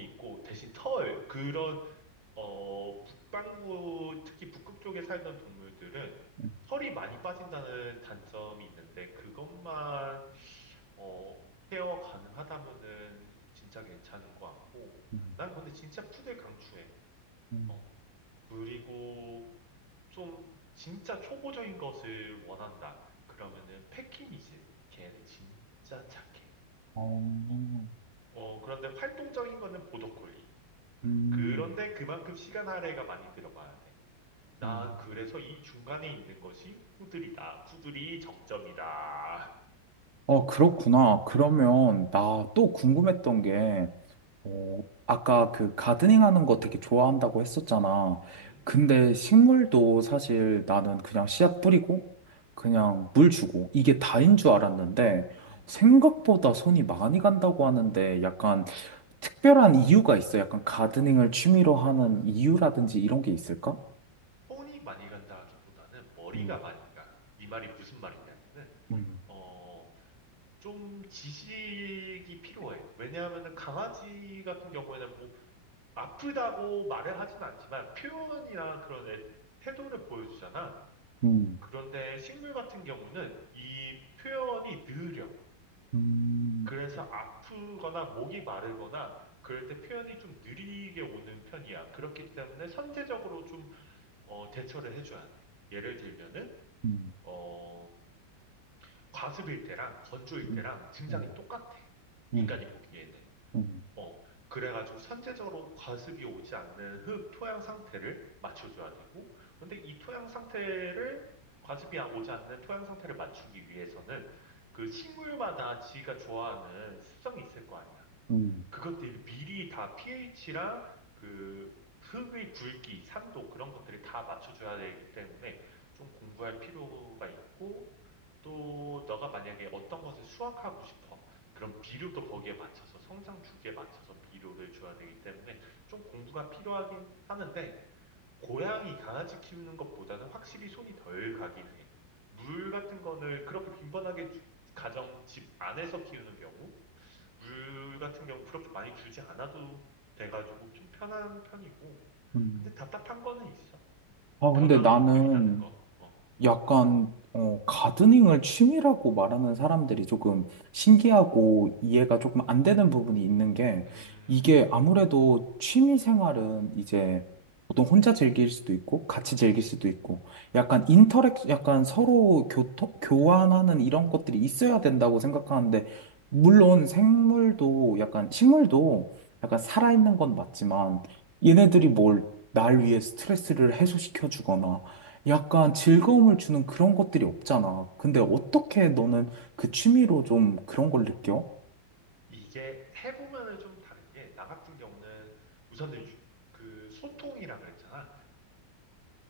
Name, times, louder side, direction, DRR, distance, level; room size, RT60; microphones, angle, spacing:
voice 1, 0.0-2.0 2.4-6.2 6.7-11.4 11.7-13.4 13.7-14.9 15.4-16.9 17.7-17.8 18.5-19.4 20.1-20.4 20.8-23.0 23.4-24.6 24.9-25.6 25.8-26.5 27.5-27.6 28.3-30.4 31.3-33.8 34.6-39.5 41.7-41.8 48.1-48.8 52.7-52.8 55.5-55.8 64.5-68.7 69.3-70.1 70.6-75.4 76.0-79.2 79.6-80.7 81.7-85.3 86.7-89.1 89.4-95.3 95.7-96.5 97.2-97.9 98.8-101.9 102.3-103.2 104.0-111.2 111.6-118.0 118.7-121.7 122.0-127.8 128.4-137.7 138.4-141.9 142.3-144.4 144.8-146.7 147.0-149.8 150.2-152.0 152.3-153.7 154.5-155.7 156.0-156.1 163.8-164.5 192.3-195.3 195.7-196.1 196.5-198.2, right 2 dB, 85° right, 7 dB, 5.6 m, -42 dB
voice 2, 27.0-27.9 31.0-31.6 34.6-34.8 40.3-43.9 44.5-52.0 52.6-55.3 55.7-59.0 59.4-63.8 66.3-66.5 68.9-69.1 81.2-81.6 85.9-86.7 96.8-97.1 100.5-100.6 102.3-102.5 103.5-103.8 118.3-118.6 152.3-152.7 154.4-155.6 156.4-160.5 160.7-167.2 167.8-176.1 176.3-179.0 179.4-181.0 181.4-182.2 182.5-191.5, right 6 dB, 40° right, 11 dB, 1.6 m, -23 dB
28.0 x 18.5 x 8.7 m, 0.65 s
omnidirectional pair, 2.1 m